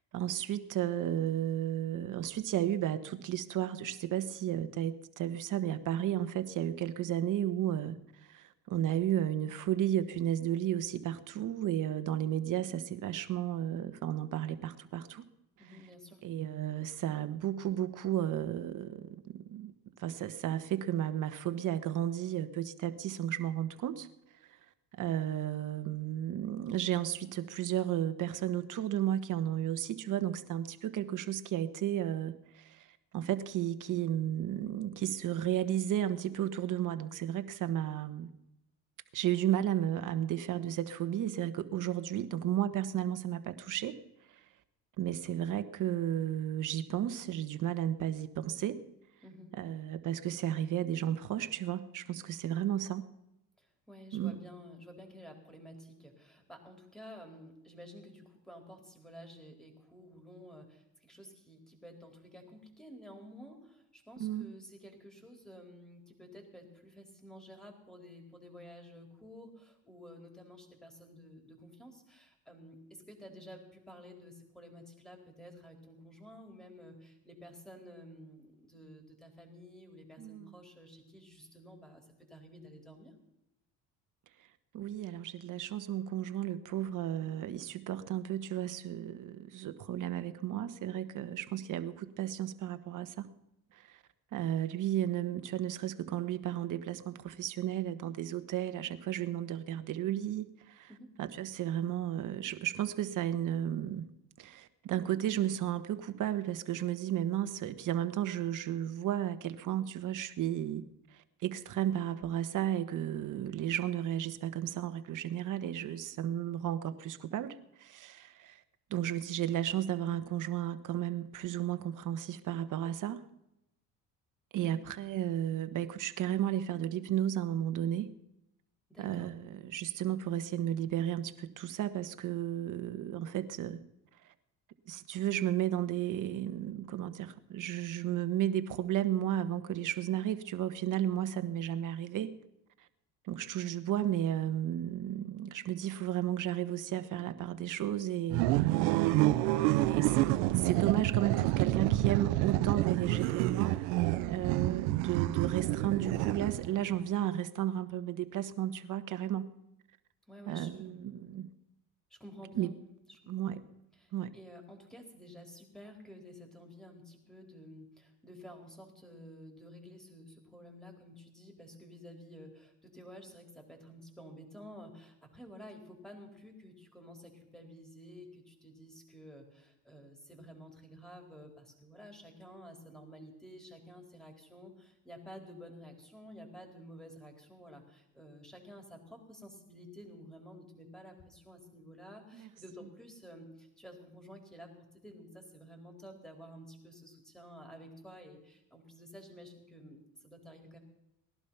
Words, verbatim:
Ensuite, heu, ensuite il y a eu, bah, toute l'histoire de je sais pas si, heu, tu as ét tu as vu ça, mais à Paris, en fait, il y a eu quelques années où, heu, on a eu, heu, une folie, heu, punaises de lit aussi partout et heu, dans les médias, ça s'est vachement, heu, enfin, on en parlait partout, partout Mmh, bien sûr. et heu, ça a beaucoup, beaucoup, heu, enfin, ça ça a fait que ma ma phobie a grandi, heu, petit à petit sans que je m'en rende compte. Hem, j'ai ensuite plusieurs, heu, personnes autour de moi qui en ont eu aussi, tu vois? Donc c'était un petit peu quelque chose qui a été, heu, en fait, qui qui, mmh, qui se réalisait un petit peu autour de moi. Donc c'est vrai que ça m'a j'ai eu du mal à me à me défaire de cette phobie et c'est vrai qu'aujourd'hui donc moi, personnellement, ça m'a pas touchée, mais c'est vrai que j'y pense, j'ai du mal à ne pas y penser, Mmh mh. heu, parce que c'est arrivé à des gens proches, tu vois? Je pense que c'est vraiment ça. Ouais, je vois Mmh. bien, heu, je vois bien quelle est la problématique. Bah, en tout cas, hem, j'imagine que du coup, peu importe si voilà, j'ai est court ou long, heu, c'est quelque chose qui qui peut être dans tous les cas compliqué. Néanmoins, je pense Mmh. que c'est quelque chose, hem, qui peut-être peut être plus facilement gérable pour des pour des voyages, heu, courts ou, heu, notamment chez des personnes de de confiance. Hem, est-ce que tu as déjà pu parler de ces problématiques-là peut-être avec ton conjoint ou même, heu, les personnes, hem, de de ta famille ou les personnes Mmh. proches, heu, chez qui justement, bah, ça peut t'arriver d'aller dormir? Oui, alors j'ai de la chance, mon conjoint, le pauvre, heu, il supporte un peu, tu vois, ce ce problème avec moi. C'est vrai que je pense qu'il a beaucoup de patience par rapport à ça. Heu, lui, ne tu vois, ne serait-ce que quand lui part en déplacement professionnel dans des hôtels, à chaque fois, je lui demande de regarder le lit. Mmh mh. Enfin, tu vois, c'est vraiment, heu, je je pense que ça a une, hem d'un côté, je me sens un peu coupable parce que je me dis: «Mais mince» et puis en même temps, je je vois à quel point, tu vois, je suis extrême par rapport à ça et que les gens ne réagissent pas comme ça en règle générale et je ça me rend encore plus coupable. Donc je me dis: «J'ai de la chance d'avoir un conjoint quand même plus ou moins compréhensif par rapport à ça». Et après, heu, bah, écoute, je suis carrément allée faire de l'hypnose à un moment donné, heu, D'accord. justement pour essayer de me libérer un petit peu de tout ça parce que, en fait, heu, si tu veux, je me mets dans des, mmh, comment dire? Je je me mets des problèmes, moi, avant que les choses n'arrivent, tu vois? Au final, moi, ça ne m'est jamais arrivé, donc je touche du bois, mais hem, je me dis: «Il faut vraiment que j'arrive aussi à faire la part des choses» et et c'est c'est dommage quand même pour quelqu'un qui aime autant voyager que moi, heu, de de restreindre du coup là c là, j'en viens à restreindre un peu mes déplacements, tu vois? Carrément. Ouais, ouais, je Hem, je comprends mais bien. Je mouais, ouais. Et heu, en tout cas, c'est déjà super que tu aies cette envie un petit peu de, mmh, de faire en sorte, heu, de régler ce ce problème-là, comme tu dis, parce que vis-à-vis, heu, de tes voyages, c'est vrai que ça peut être un petit peu embêtant, heu. Après voilà, il faut pas non plus que tu commences à culpabiliser, que tu te dises que, heu heu, c'est vraiment très grave, heu, parce que voilà, chacun a sa normalité, chacun a ses réactions. Il y a pas de bonnes réactions, il y a pas de mauvaises réactions, voilà. Heu, chacun a sa propre sensibilité, donc vraiment ne te mets pas la pression à ce niveau-là et d'autant Merci. plus, hem, tu as ton conjoint qui est là pour t'aider, donc ça, c'est vraiment top d'avoir un petit peu ce soutien avec toi et en plus de ça, j'imagine que, mmh, ça doit t'arriver quand même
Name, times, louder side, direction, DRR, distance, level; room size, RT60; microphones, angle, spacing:
voice 1, 0.1-15.2 16.2-19.7 20.0-24.1 24.5-24.6 24.9-32.9 33.1-38.3 39.1-44.0 45.0-48.8 49.5-53.1 54.1-54.4 64.2-64.5 80.2-80.6 84.7-93.3 93.7-94.0 94.3-100.9 101.2-104.1 104.4-110.8 111.1-118.6 118.9-123.2 124.5-128.1 129.0-133.8 134.9-142.4 143.2-148.5 149.8-153.7 154.3-159.5 160.5-161.5 162.5-162.7 163.3-163.6 164.1-164.3 192.3-192.5, right 11 dB, 55° right, 10 dB, 1.4 m, -33 dB
voice 2, 15.6-16.2 49.2-49.6 53.6-83.1 100.9-101.1 124.6-124.7 128.9-129.3 160.3-161.0 162.1-163.6 164.0-200.8, equal, ahead, 3 dB, 4.3 m, -52 dB
sound 1, 148.3-156.9, right 17 dB, 90° right, 0.7 m, -28 dB
19.5 x 11.5 x 5.8 m, 0.85 s
supercardioid pair, 90°, 36 cm